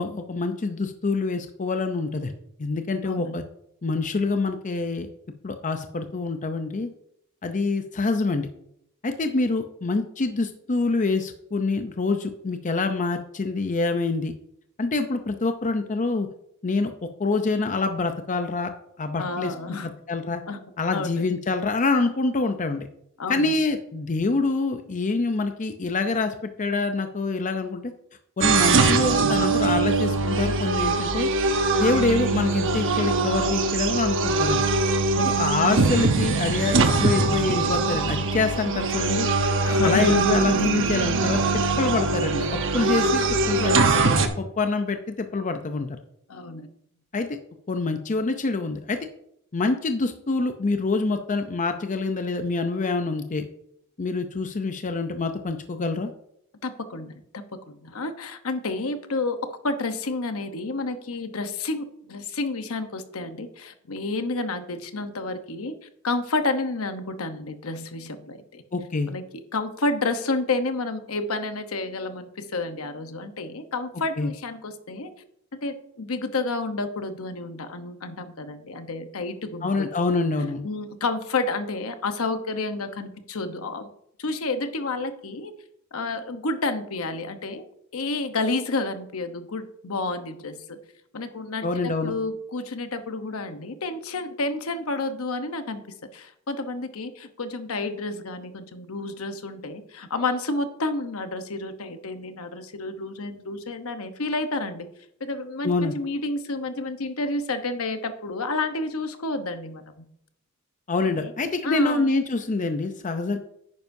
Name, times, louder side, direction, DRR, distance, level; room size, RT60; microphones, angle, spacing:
voice 1, 0.0-2.3 2.6-3.4 3.8-5.1 5.4-6.9 7.4-8.5 9.0-14.3 14.8-16.3 16.6-16.9 17.2-18.7 19.0-20.4 20.8-22.9 23.3-27.9 28.4-31.3 31.8-34.7 35.2-39.3 39.8-41.4 41.8-46.0 47.1-47.4 47.7-49.0 49.5-53.4 54.0-56.1 68.7-69.1 74.2-74.3 79.6-80.6 91.6-92.1 105.6-105.9 110.9-113.4, left 3 dB, 35° left, 7 dB, 0.6 m, -26 dB
voice 2, 3.0-3.4 19.2-19.9 20.5-20.6 20.9-21.2 23.2-23.5 39.6-40.3 42.9-43.1 46.3-46.7 56.6-59.4 59.6-65.7 66.0-68.6 69.1-69.2 69.5-75.1 75.6-79.9 80.2-80.3 80.6-83.9 84.2-85.5 85.9-87.6 87.9-90.8 91.1-95.8 96.1-104.9 105.2-110.1 111.2-111.3 111.6-112.1, left 3 dB, 70° left, 8 dB, 1.0 m, -30 dB
sound 1, 28.4-44.3, right 3 dB, 65° right, 1.0 m, -22 dB
10.5 x 9.1 x 2.7 m, 0.75 s
head